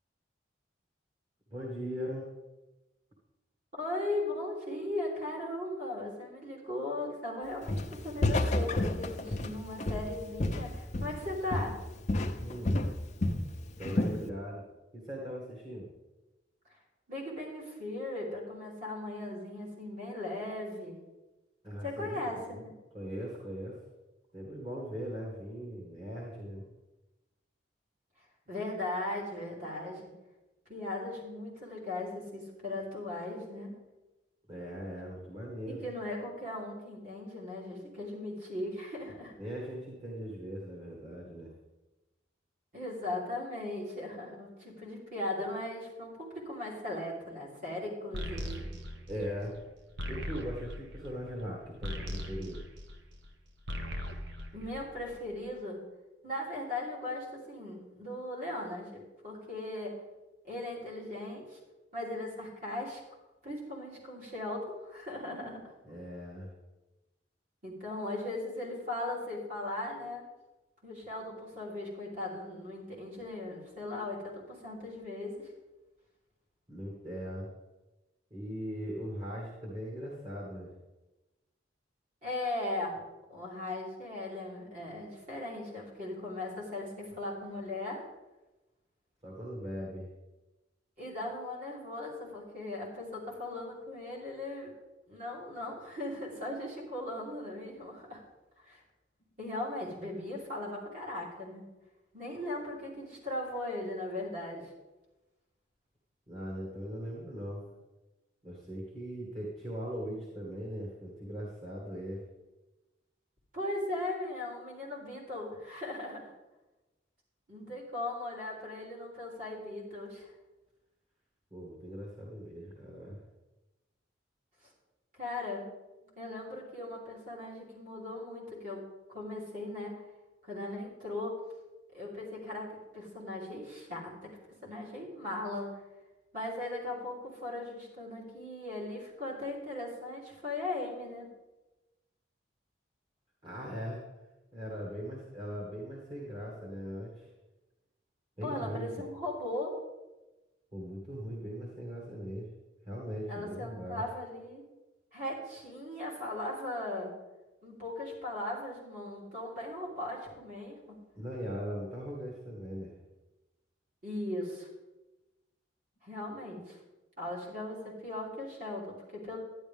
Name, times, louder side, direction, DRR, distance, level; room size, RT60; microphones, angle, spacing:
voice 1, 1.5-2.3 12.3-12.7 13.8-14.6 14.9-15.9 21.6-22.6 22.9-23.8 24.3-26.6 34.5-35.8 39.4-41.5 49.1-49.5 50.1-52.6 65.8-66.5 76.7-77.5 78.3-80.7 89.2-90.1 106.3-107.6 108.4-112.2 121.5-123.2 143.4-144.0 144.5-147.3 148.4-149.0 150.7-152.5 152.8-154.0 161.2-162.9, equal, 25° right, -3 dB, 1.8 m, -40 dB
voice 2, 3.8-11.8 16.7-16.8 17.1-20.9 21.8-22.7 28.5-30.0 30.7-33.8 35.7-39.3 42.7-48.6 54.5-55.8 56.2-60.0 60.4-61.6 61.9-63.0 63.4-65.7 67.6-70.2 70.8-75.5 82.2-83.0 83.3-88.1 91.0-94.7 95.1-98.2 98.6-98.8 99.4-101.6 102.1-104.7 113.5-116.3 117.5-120.3 125.2-125.7 126.2-128.8 129.1-130.0 130.4-131.4 131.9-135.8 136.3-141.3 148.4-149.8 153.3-154.6 155.1-157.1 157.6-161.0 164.0-164.7 166.0-166.8 167.2-169.4, left 2 dB, 45° right, -3 dB, 3.3 m, -38 dB
Walk footsteps, 7.7-11.3 11.5-11.8 12.1-13.5 13.8-14.2, left 1 dB, 40° left, 0.7 m, -30 dB
sound 1, 48.1-53.3 53.6-55.3, equal, 70° right, 1.0 m, -40 dB
11.5 x 10.5 x 3.6 m, 1.1 s
head